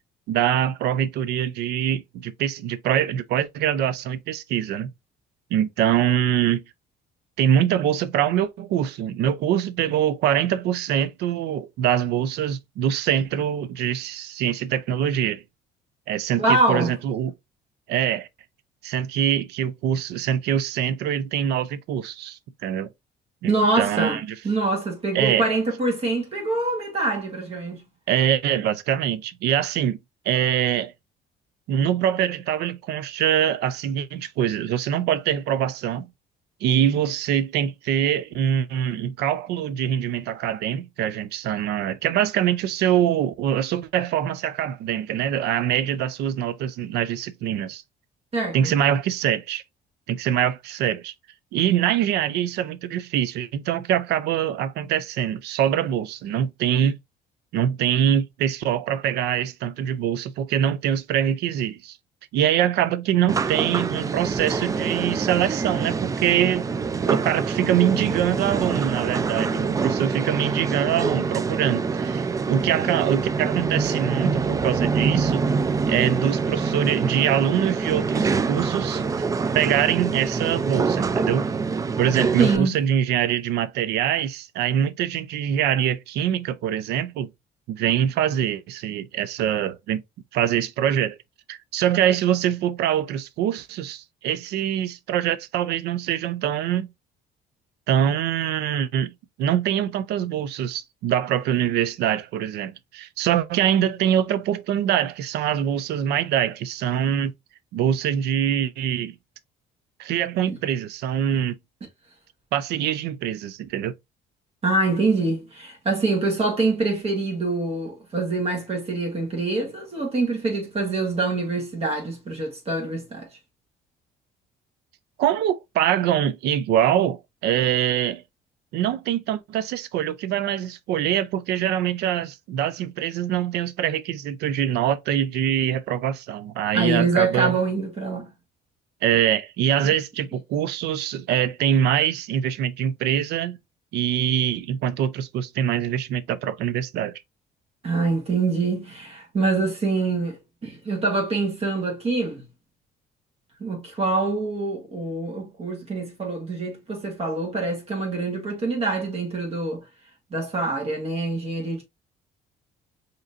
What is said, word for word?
da Pró-Reitoria de, de, pes- de, pró- de pós-graduação e pesquisa, né? Então, tem muita bolsa para o meu curso. Meu curso pegou quarenta por cento das bolsas do Centro de Ciência e Tecnologia. É, sendo que, por Uau! exemplo, o, é, sendo que, que o curso, sendo que o centro ele tem nove cursos, entendeu? Então, Nossa, de- nossa, pegou é, quarenta por cento, pegou metade praticamente. é, basicamente. E assim, é, no próprio edital ele consta a seguinte coisa: você não pode ter reprovação e você tem que ter um, um um cálculo de rendimento acadêmico, que a gente chama, que é basicamente o seu, a sua performance acadêmica, né? A média das suas notas nas disciplinas. Tem que ser Certo. maior que sete. Tem que ser maior que sete. E na engenharia isso é muito difícil. Então, o que acaba acontecendo? Sobra bolsa. Não tem, não tem pessoal para pegar esse tanto de bolsa porque não tem os pré-requisitos. E aí acaba que não tem um processo de seleção, né? Porque o cara fica mendigando aluno, na verdade. O professor fica mendigando aluno, procurando. O que, aca- o que acontece muito por causa disso é dos professores, de alunos de outros cursos pegarem essa bolsa, entendeu? Por exemplo, meu curso é Sim. de engenharia de materiais, aí muita gente de engenharia química, por exemplo, vem fazer esse, essa, vem fazer esse projeto. Só que aí, se você for para outros cursos, esses projetos talvez não sejam tão então, não tenham tantas bolsas da própria universidade, por exemplo. Só que ainda tem outra oportunidade, que são as bolsas MyDai, que são bolsas de que é com empresas, são parcerias de empresas, entendeu? Ah, entendi. Assim, o pessoal tem preferido fazer mais parceria com empresas ou tem preferido fazer os da universidade, os projetos da universidade? Como pagam igual, é, não tem tanto essa escolha. O que vai mais escolher é porque geralmente as das empresas não tem os pré-requisitos de nota e de reprovação. Aí Aí eles acaba. acabam indo para lá. É, e às vezes, tipo, cursos é, têm mais investimento de empresa e enquanto outros cursos têm mais investimento da própria universidade. Ah, entendi. Mas assim, eu estava pensando aqui. O que- Qual o, o, o curso que nem você falou, do jeito que você falou, parece que é uma grande oportunidade dentro do, da sua área, né? Engenharia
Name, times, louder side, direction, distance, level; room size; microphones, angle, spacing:
voice 1, 0.3-4.9 5.5-6.6 7.4-15.4 16.1-17.3 17.9-18.3 18.8-22.9 23.4-24.3 25.1-25.5 28.1-30.0 30.3-30.9 31.7-36.1 36.6-47.8 48.5-49.6 50.1-51.1 51.5-57.0 57.5-62.0 62.3-66.7 67.0-75.4 75.9-79.0 79.5-81.4 82.0-87.3 87.7-90.0 90.3-91.2 91.5-96.9 97.9-99.1 99.4-107.3 107.7-109.1 110.0-111.5 112.5-113.9 125.2-128.2 128.7-137.5 139.0-143.6 143.9-147.1, right 10 dB, 80° right, 0.5 m, -24 dB
voice 2, 16.4-16.9 23.5-27.8 48.3-48.8 82.4-82.8 110.5-110.6 114.6-123.3 136.7-138.3 147.8-152.4 153.6-159.8 160.3-161.8, right 3 dB, 35° right, 1.6 m, -25 dB
sound 1, 63.3-82.6, right 5 dB, 20° right, 0.3 m, -25 dB
5.0 x 3.0 x 2.5 m
cardioid pair, 110°, 17 cm